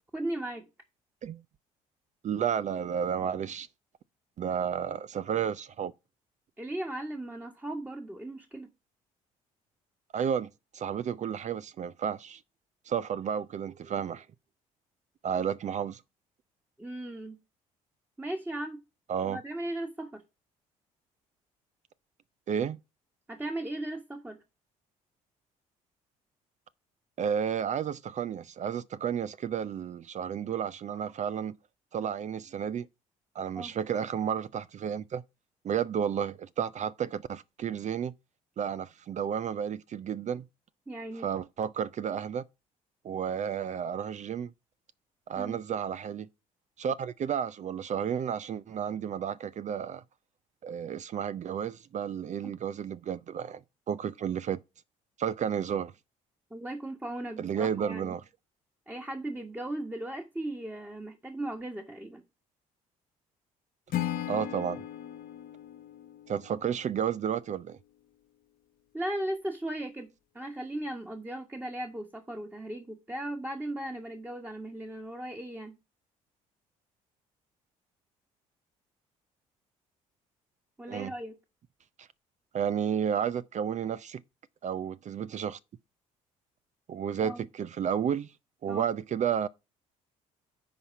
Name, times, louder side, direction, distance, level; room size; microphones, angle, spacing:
voice 1, 0.1-0.6 6.6-8.7 16.8-17.4 18.2-18.8 19.2-20.2 23.3-24.4 33.5-33.7 40.9-41.3 45.4-45.6 52.4-52.5 56.5-58.2 58.9-62.2 68.9-70.1 70.3-75.7 80.8-81.3 87.2-87.5 88.7-88.9, right 1 dB, 10° right, 1.6 m, -37 dB
voice 2, 2.2-3.7 4.4-5.9 10.1-12.4 12.9-14.3 15.2-16.0 19.1-19.4 22.5-22.8 27.2-31.5 31.9-32.9 33.3-35.2 35.6-38.1 38.6-40.4 41.2-42.4 43.0-44.5 45.3-46.3 46.8-50.0 50.6-53.6 53.9-54.6 55.2-55.9 57.4-58.2 64.3-64.9 66.3-67.8 80.9-81.1 82.0-82.1 82.5-84.2 84.6-85.6 86.9-88.3 88.6-89.5, right 8 dB, 45° right, 0.5 m, -32 dB
Acoustic guitar / Strum, 63.9-67.1, left 11 dB, 60° left, 1.0 m, -37 dB
10.5 x 4.2 x 5.8 m
hypercardioid pair, 55°, 17 cm